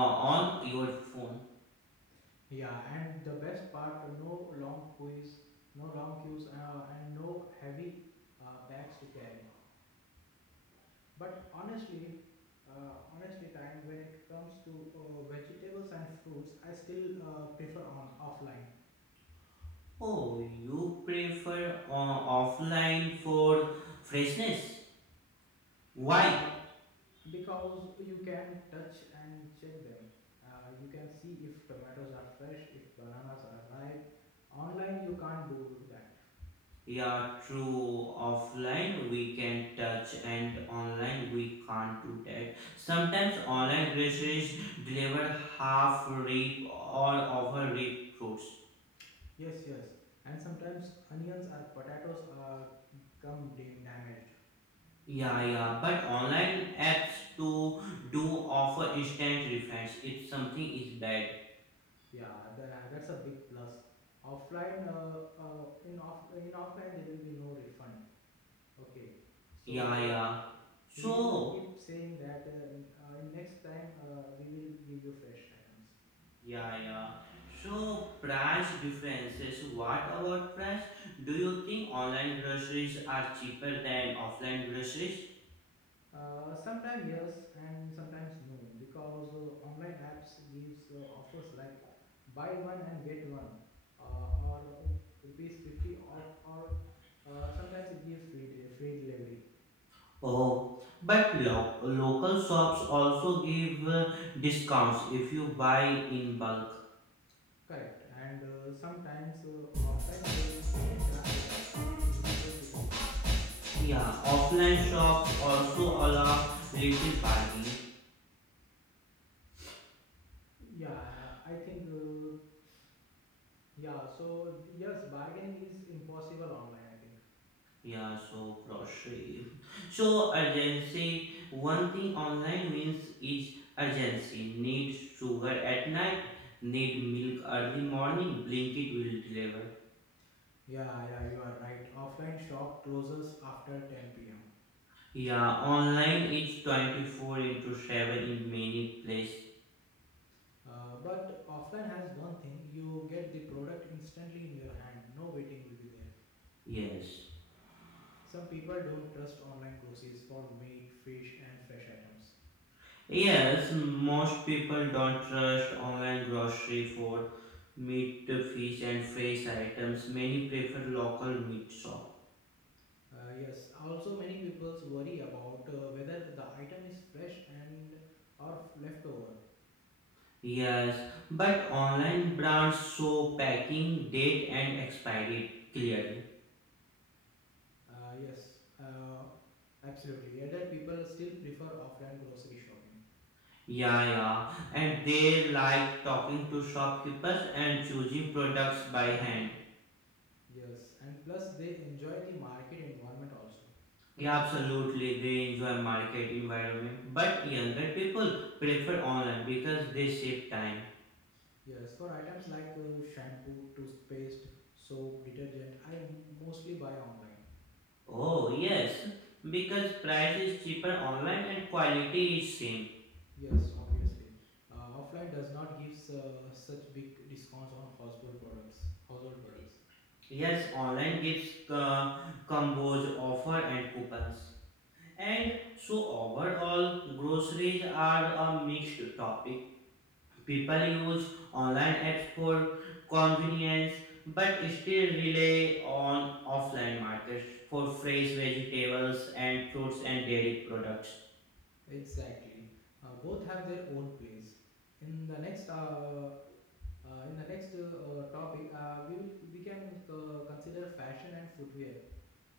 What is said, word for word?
on your phone. Yeah, and the best part, no long quiz, no long queues, uh, and no heavy uh, bags to carry. But honestly, uh, honestly, time when it comes to uh, vegetables and fruits, I still uh, prefer on offline. Oh, you prefer uh, offline for freshness? Why? Because you can touch and check them. Uh, you can see if tomatoes are fresh, if bananas are ripe. Online, you can't do that. Yeah, true. Offline we can touch, and online we can't do that. Sometimes online groceries deliver half ripe or over ripe fruits. Yes, yes. And sometimes onions or potatoes uh, come da- damaged. Yeah, yeah. But online apps to do offer instant refunds if something is bad. Yeah, tha- that's a big plus. Offline, uh, uh, in off in offline there will be no refund. Okay, Yeah, so yeah. we will So, keep saying that uh, uh, in next time uh, we will give you fresh items. yeah, yeah. So, price differences. What about price? Do you think online groceries are cheaper than offline groceries? Uh, sometimes yes and sometimes no because uh, online apps gives uh, offers like buy one and get one uh, or rupees fifty off or uh, sometimes it gives free de- free delivery. Oh, but lo- local shops also give uh, discounts if you buy in bulk. Correct, and uh, sometimes uh, offline stores charge extra if visible to the store. Yeah, offline shops also allow little bargaining. Yeah, I think uh, yeah. So yes, bargaining is impossible online, I think. Yeah, so grocery. So urgency. One thing online means is urgency. Need sugar at night. Need milk early morning. Blinkit will deliver. Yeah, yeah, you are right. Offline shop closes after ten p m. Yeah, online it's twenty-four into seven in many places. Uh, but offline has one thing: you get the product instantly in your hand. No waiting will be there. Yes. Some people don't trust online groceries for meat, fish, and fresh items. Yes, most people don't trust online grocery for meat, fish, and fresh items. Many prefer local meat shop. Uh, yes. Also, many people worry about uh, whether the item is fresh and or f- leftover. Yes, but online brands show packing date and expiry clearly. Uh, yes. Uh, absolutely. Elder people still prefer offline grocery shopping. Yeah, yeah, and they like talking to shopkeepers and choosing products by hand. Yes, and plus they enjoy the market environment also. Yeah, absolutely, they enjoy market environment. But younger people prefer online because they save time. Yes, for items like uh, shampoo, toothpaste, soap, detergent, I m- mostly buy online. Oh, yes, because price is cheaper online and quality is same. Yes, obviously. Uh, offline does not give uh, such big discounts on household products. Household products. Yes, online gives uh, combos, offer and coupons. And so overall, groceries are a mixed topic. People use online apps for convenience, but still rely on offline markets for fresh vegetables and fruits and dairy products. Exactly. Uh, both have their own place. In the next uh, uh, in the next uh, uh, topic, uh, we will we can uh, consider fashion and footwear.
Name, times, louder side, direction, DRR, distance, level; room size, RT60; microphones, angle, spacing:
voice 1, 0.0-1.4 20.0-24.8 25.9-26.3 36.9-47.9 48.2-48.5 55.1-61.2 69.7-70.3 70.9-71.5 76.4-85.2 100.2-106.6 113.8-117.8 119.6-119.7 127.8-133.5 133.8-139.7 144.9-149.4 156.7-157.2 157.8-158.0 162.8-172.0 180.4-185.4 185.7-186.2 193.7-199.5 204.2-210.8 218.1-219.1 219.4-222.9 230.3-234.4 235.0-239.5 240.5-244.0 244.2-251.1, right 1 dB, 15° right, -7 dB, 0.7 m, -33 dB
voice 2, 2.5-5.4 5.7-8.0 8.4-9.4 11.2-12.1 12.7-18.7 26.1-26.6 27.2-30.0 30.4-34.0 34.5-36.3 49.4-49.9 50.2-52.7 52.9-54.4 62.1-63.8 64.2-68.0 68.8-69.1 69.6-70.7 71.0-75.8 86.1-91.7 92.3-93.6 94.0-94.9 95.2-96.7 97.2-99.4 107.7-110.7 111.0-111.6 112.0-113.1 120.6-122.4 122.7-122.9 123.8-127.1 140.7-144.5 150.6-156.1 158.3-162.3 173.1-178.0 178.4-179.4 187.9-189.3 189.8-193.0 200.5-203.7 211.7-214.3 214.8-217.4 223.4-224.3 224.7-229.8 251.9-252.6 253.0-254.5 255.0-256.6 257.0-261.9, left 2 dB, 45° left, -1 dB, 0.4 m, -45 dB
sound 1, 109.7-117.7, equal, 40° right, 1.0 m, -34 dB
2.5 x 2.3 x 2.2 m, 0.84 s
head